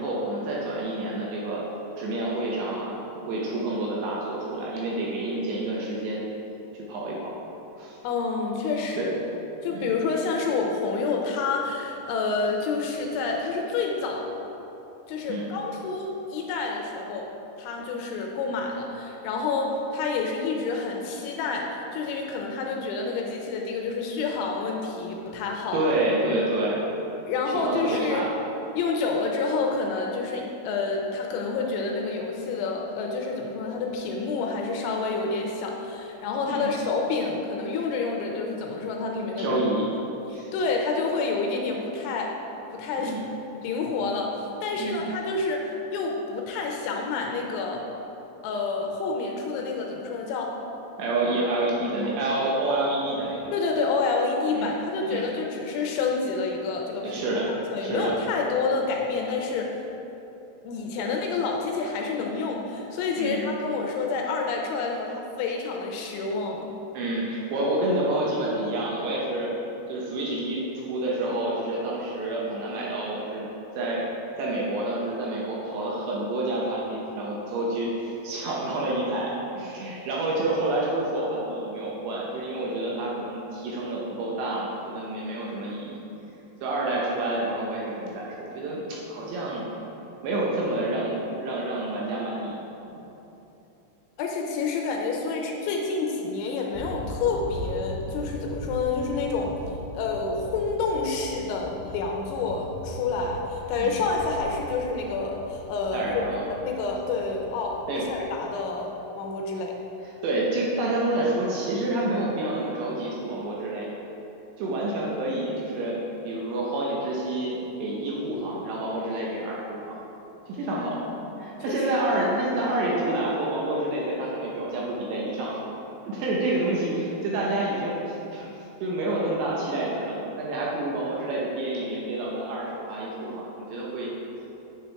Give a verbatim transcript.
我们在转一年的这个直面会上会出更多的大作出来，因为得给硬件一段时间去跑一跑。嗯，确实，就比如说像是我朋友他，呃，就是在他是最早，就是嗯刚出一代的时候，他就是购买了，然后他也是一直很期待，就是因为可能他就觉得那个机器的第一个就是续航问题不太好，对对对，然后就续航特别差。是用久了之后，可能就是呃，他可能会觉得那个游戏的呃，就是怎么说呢，它的屏幕还是稍微有点小，然后它的嗯，手柄可能用着用着就是怎么说，它里面的那个，漂移。对，它就会有一点点不太不太嗯灵活了。但是呢，嗯他就是又不太想买那个呃后面出的那个怎么说呢，叫，L E L E D 的那 L O L E D 的那个。对对对，O L E D 版，他就觉得就只是升级了一个这个屏是的，幕嘛，所以没有是的。太多的改变，但是以前的那个老机器还是能用，所以其实他嗯跟我说，在二代出来的时候，他非常的失望。嗯，我我跟你的朋友基本是一样的，我也是，就是 Switch 一出的时候，就是当时很难买到，我是在在美国，当时在美国跑了很多家发烧店，然后最后去抢到了一台，然后就后来就说换都没有换，就是因为我觉得它可能提升的不够大嘛，觉得没没有什么意义。所以二代出来的时候我也是这种感受，觉得好像没有这么让让让玩家满意。而且其实感觉 Switch 最近几年也没有特别，就是怎么说呢，就是那种呃轰动式的良作出来，感觉上一次还是就是那个呃塞尔达。那个对奥塞尔达的王国之泪。对，这个大家都在说，其实他没有必要那么着急出王国之泪，就完全可以，就是比如说荒野之息给一护航，然后王国之泪给二护航，就非常好。他现在二，他现在二也主打说王国之泪在它上面表现会比在一上好，但是这个东西就大家已经就没有那么大期待值了，大家还不如王国之泪憋一憋，憋到跟二首发一护航，我觉得会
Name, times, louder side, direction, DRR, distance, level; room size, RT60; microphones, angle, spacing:
voice 1, 0.0-1.6 2.0-6.2 6.7-7.4 7.8-8.0 9.0-9.1 9.7-9.9 15.3-15.5 25.7-26.8 27.5-28.3 36.4-36.7 39.4-39.9 40.3-40.5 43.0-43.2 44.8-45.0 51.0-53.4 54.5-54.7 55.1-55.3 57.0-57.5 57.8-58.2 61.0-61.1 63.2-63.5 66.9-69.5 69.9-73.5 73.8-74.0 74.4-86.0 86.6-89.7 90.2-92.6 92.9-93.0 103.8-104.0 105.9-106.5 107.9-108.1 110.2-113.9 114.6-120.0 120.5-121.1 121.4-125.6 126.1-134.1, right 1 dB, 75° right, -4 dB, 2.8 m, -28 dB
voice 2, 8.0-9.1 9.6-14.4 15.1-17.3 17.6-25.9 27.3-28.3 28.8-39.6 40.5-42.3 42.7-43.2 43.6-47.8 48.4-50.5 53.5-59.7 60.6-66.7 94.2-99.5 99.9-106.2 106.5-107.8 108.1-108.9 109.1-109.8 120.7-121.4 121.7-121.9, left 4 dB, 80° left, 1 dB, 2.9 m, -28 dB
sound 1, 96.7-108.4, equal, 60° left, 2.1 m, -39 dB
7.5 x 7.2 x 3.4 m, 3.0 s
omnidirectional pair, 5.6 m